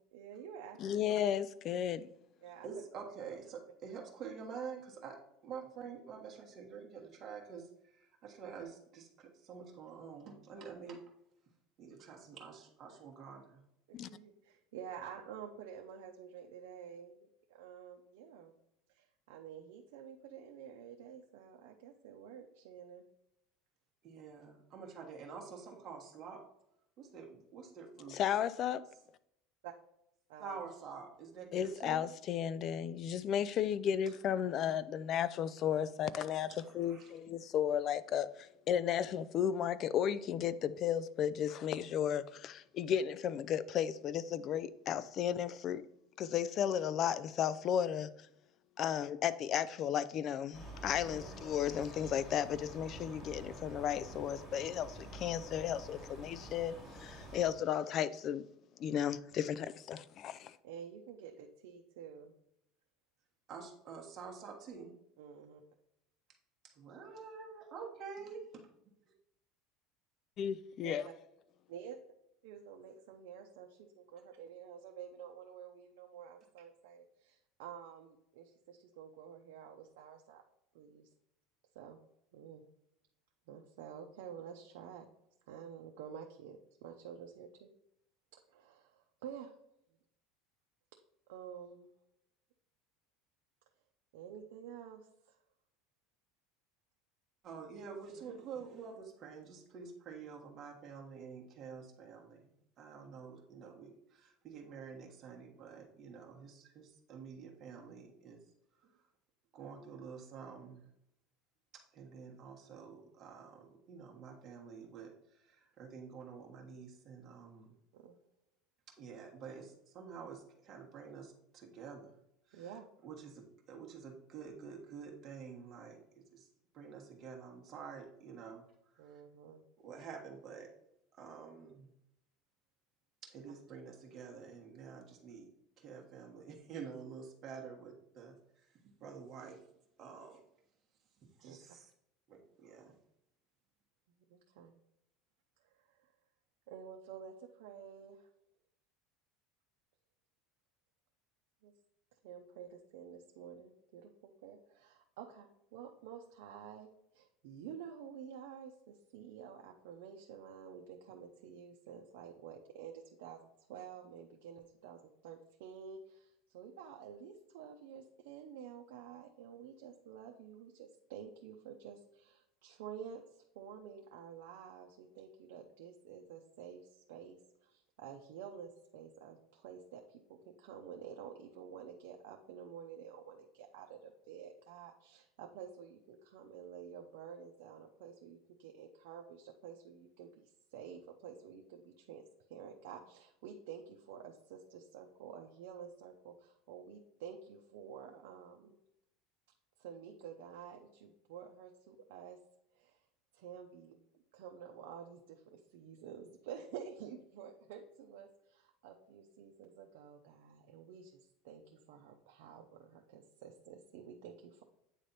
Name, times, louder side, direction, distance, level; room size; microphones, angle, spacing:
voice 1, 0.1-1.0 2.4-2.7 13.9-18.6 18.9-23.0 29.6-29.7 30.3-30.6 60.6-62.3 65.2-65.6 70.8-71.1 71.7-72.0 72.4-80.4 80.7-81.1 81.7-82.0 82.3-82.7 83.5-85.1 85.5-87.7 88.3-89.5 91.3-91.9 94.1-95.4 98.1-98.4 117.9-118.2 122.5-122.9 129.0-129.6 141.4-141.6 144.3-144.7 145.6-146.1 146.7-148.3 151.6-151.7 152.2-163.4 163.7-192.2 192.5-198.8 199.8-202.4 202.7-203.0 203.3-204.0 204.3-211.2 211.4-214.6, right 8 dB, 85° right, 0.7 m, -50 dB
voice 2, 0.8-2.1 13.9-14.1 28.1-28.8 31.5-45.9 46.2-48.1 48.8-58.5 58.8-60.6 70.4-71.0, left 9 dB, 40° left, 0.4 m, -34 dB
voice 3, 2.6-5.2 5.4-11.0 11.8-13.6 24.0-26.4 27.0-28.2 30.4-32.0 36.6-37.1 51.0-51.4 63.5-64.9 66.6-68.6 97.4-108.4 108.8-108.9 109.5-110.9 111.9-117.7 119.0-122.1 122.5-122.7 123.0-126.5 126.7-128.7 128.9-129.2 129.8-130.7 131.2-131.9 133.2-135.5 135.8-138.4 138.8-139.6 140.0-140.4 141.4-141.9 142.3-142.9, right 6 dB, 40° right, 1.3 m, -48 dB
sound 1, 50.5-57.5, right 1 dB, 20° left, 2.0 m, -49 dB
9.0 x 3.3 x 4.1 m
supercardioid pair, 140°, 0 cm